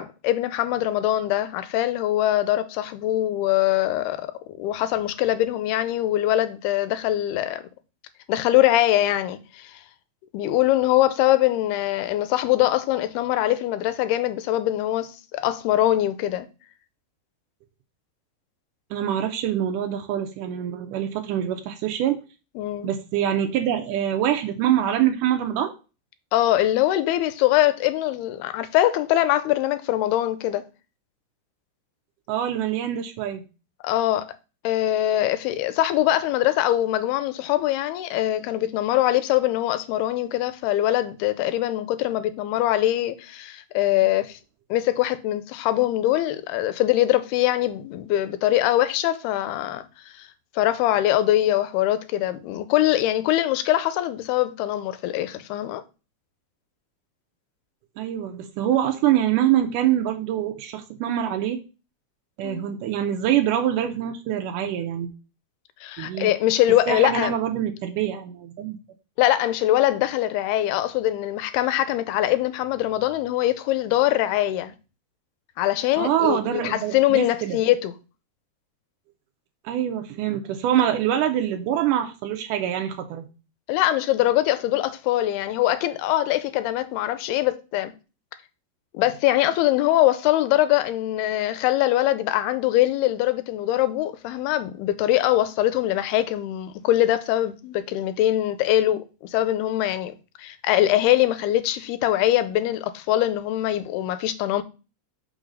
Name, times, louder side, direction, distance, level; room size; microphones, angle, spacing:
voice 1, 0.0-7.6 8.3-9.8 10.3-16.5 22.6-22.9 26.3-30.6 33.8-34.3 34.6-44.4 44.7-49.9 50.1-50.3 50.5-55.8 62.4-62.6 65.8-67.4 69.2-74.7 75.6-77.9 83.7-87.9 88.9-100.1 100.4-104.6, left 14 dB, 85° left, 2.6 m, -22 dB
voice 2, 18.9-22.2 22.8-25.7 32.3-33.4 43.9-44.0 58.0-61.6 62.4-65.1 66.0-66.3 66.9-68.8 76.0-77.6 79.7-83.3, right 11 dB, 90° right, 1.8 m, -25 dB
5.8 x 4.0 x 6.1 m
omnidirectional pair, 4.6 m